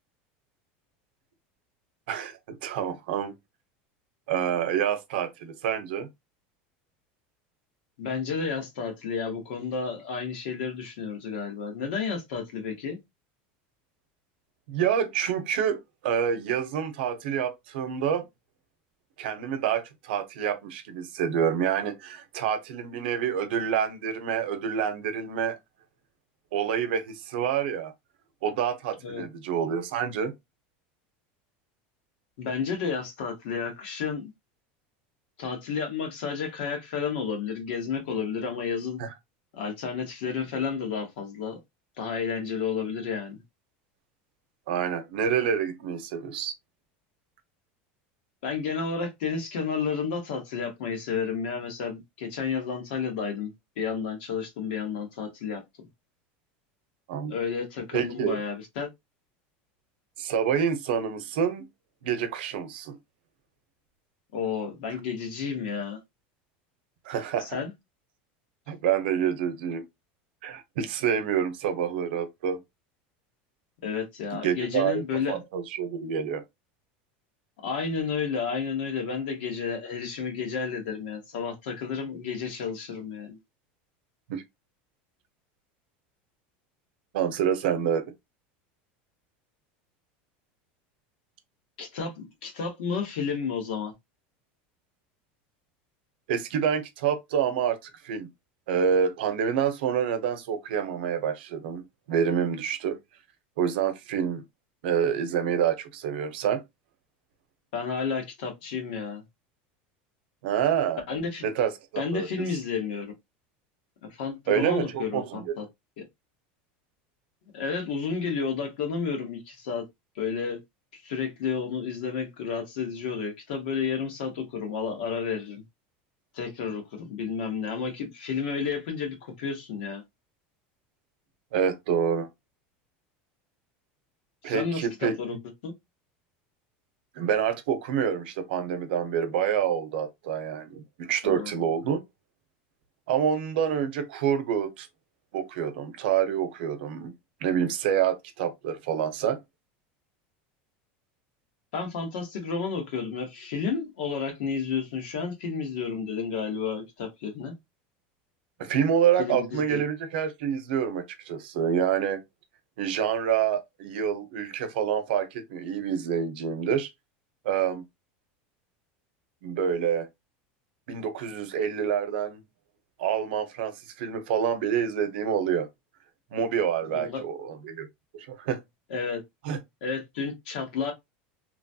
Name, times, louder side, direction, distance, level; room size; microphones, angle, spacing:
voice 1, 2.1-3.3 4.3-6.1 14.7-18.3 19.2-25.6 26.5-27.9 28.4-30.3 39.0-39.1 44.7-46.5 57.1-57.3 57.9-58.4 60.2-61.7 62.0-63.0 67.0-67.6 68.7-69.8 70.4-72.6 74.4-75.0 75.3-76.4 84.3-84.4 87.1-88.0 96.3-98.3 98.7-103.0 103.6-104.4 104.8-106.6 110.4-112.3 114.5-115.5 131.5-132.3 134.4-135.2 137.2-142.0 143.1-144.9 145.3-147.1 147.4-149.4 158.6-162.2 162.8-166.9 167.4-167.8 169.4-170.1 170.9-172.4 173.0-175.7 176.3-177.9 178.1-178.6 179.4-179.6, right 8 dB, 85° right, 0.7 m, -27 dB
voice 2, 8.0-13.0 29.0-29.2 32.4-34.3 35.4-39.0 39.5-41.6 42.0-43.4 48.4-55.6 57.3-58.9 64.3-66.0 67.4-67.7 73.8-75.4 77.6-83.4 91.8-93.9 107.7-109.2 111.1-111.4 112.0-113.1 114.0-115.6 117.5-119.9 120.1-120.6 121.0-125.6 126.3-130.0 134.4-135.4 135.6-135.7 141.2-141.5 151.7-157.5 159.2-159.8 176.9-177.2 178.9-179.2 179.8-180.9, left 6 dB, 85° left, 1.3 m, -31 dB
3.0 x 2.2 x 2.6 m
supercardioid pair, 165°, 5 cm